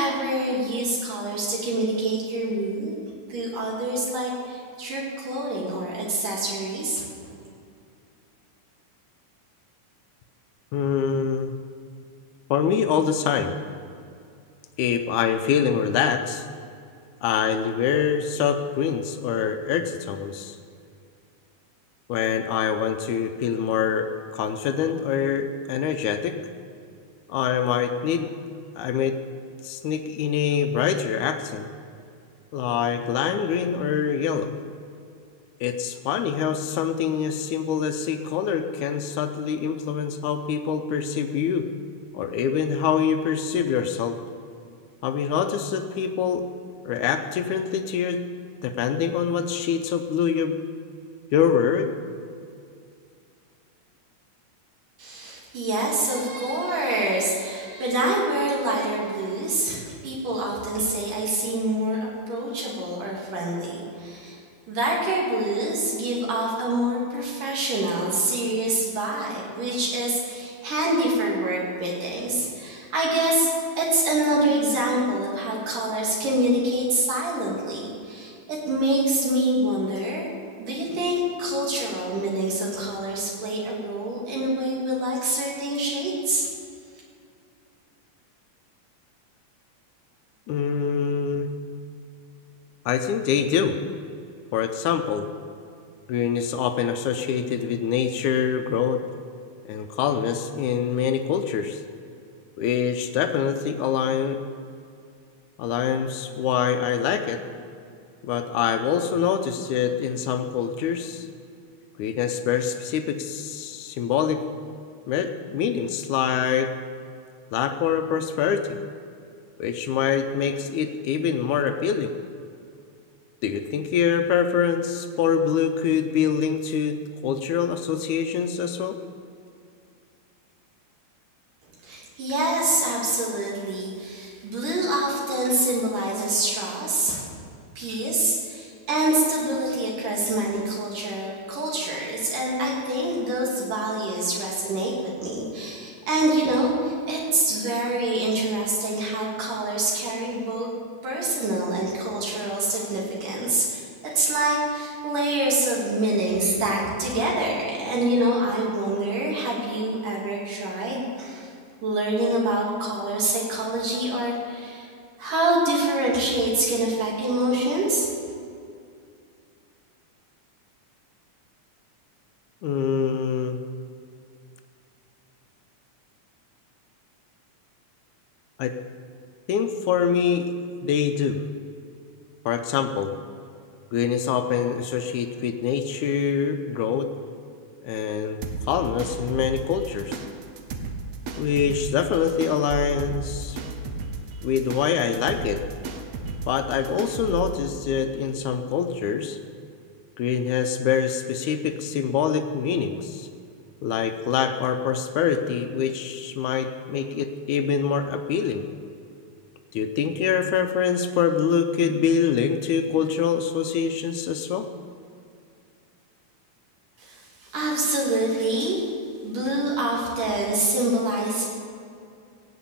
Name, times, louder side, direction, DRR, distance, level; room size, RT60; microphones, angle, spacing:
voice 1, 0.0-3.0 3.3-7.3 55.0-62.0 62.3-64.4 64.7-73.5 73.8-80.3 80.6-86.5 131.8-137.4 137.8-150.7 151.0-161.5 161.8-164.9 165.2-168.1 217.0-217.2 217.5-218.8 219.2-221.5, right 1 dB, 85° right, -3 dB, 4.7 m, -26 dB
voice 2, 10.7-11.5 12.5-13.6 14.8-16.5 17.2-20.6 22.1-26.4 27.3-28.3 28.8-29.2 29.6-31.7 32.5-34.5 35.6-41.7 42.1-44.2 45.0-46.5 46.8-48.2 48.6-50.6 51.3-51.9 90.5-91.5 92.9-93.8 94.5-95.3 96.1-99.0 99.7-101.8 102.6-104.4 105.6-107.4 108.2-111.3 112.0-114.4 115.1-116.7 117.5-118.7 119.6-122.2 123.4-129.0 172.6-173.6 178.6-178.8 179.5-180.6 180.8-181.4 182.5-183.1 183.9-187.1 187.8-188.4 188.7-190.2 191.4-193.6 194.4-195.6 196.4-199.4 200.2-203.3 203.8-208.7 209.7-214.7, left 8 dB, 80° left, 6 dB, 2.1 m, -24 dB
sound 1, 188.4-197.6, right 4 dB, 65° right, 2.1 m, -34 dB
17.0 x 7.0 x 8.7 m, 2.4 s
omnidirectional pair, 3.6 m